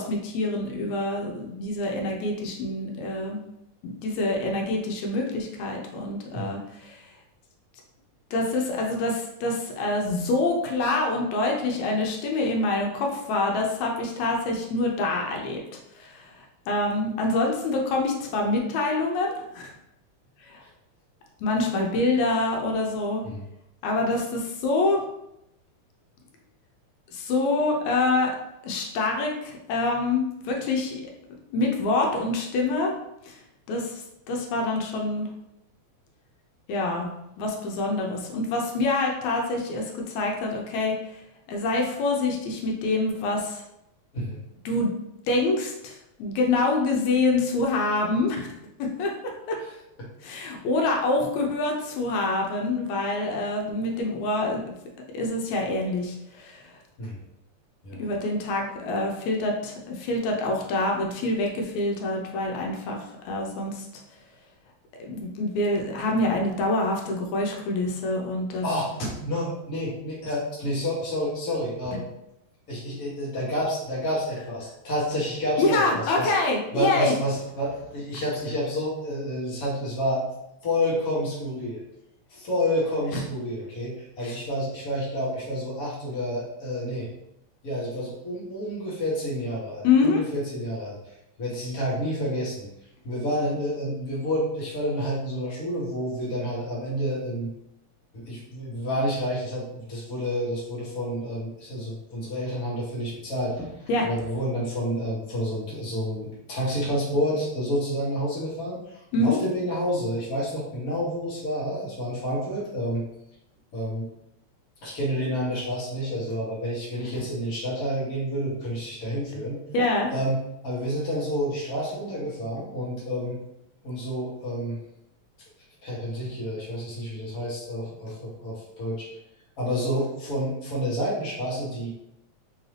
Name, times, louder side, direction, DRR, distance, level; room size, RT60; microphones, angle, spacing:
voice 1, 0.0-3.4 3.8-7.0 8.3-15.6 16.0-19.7 20.5-20.6 21.4-23.2 23.8-25.0 27.1-28.3 28.6-31.0 31.5-32.9 33.3-33.4 33.7-35.3 36.7-37.1 37.4-41.2 41.5-43.6 44.7-44.9 45.3-48.5 48.8-49.6 50.2-54.6 55.1-56.7 58.0-63.0 63.3-63.9 65.0-68.7 75.6-77.1 83.1-83.2 84.2-84.4 89.8-90.2 103.9-104.1 109.1-109.4 117.2-117.3 119.7-120.1, left 2 dB, 80° left, 1 dB, 2.0 m, -26 dB
voice 2, 68.6-72.0 72.7-76.3 76.7-80.2 80.6-81.8 82.3-87.1 87.6-91.0 91.4-92.7 93.0-97.5 98.1-108.8 109.2-113.0 113.7-114.1 114.8-119.6 120.1-123.4 123.8-124.8 125.8-129.1 129.6-131.9, equal, 50° left, -6 dB, 1.1 m, -29 dB
4.6 x 2.6 x 3.2 m, 0.85 s
omnidirectional pair, 3.4 m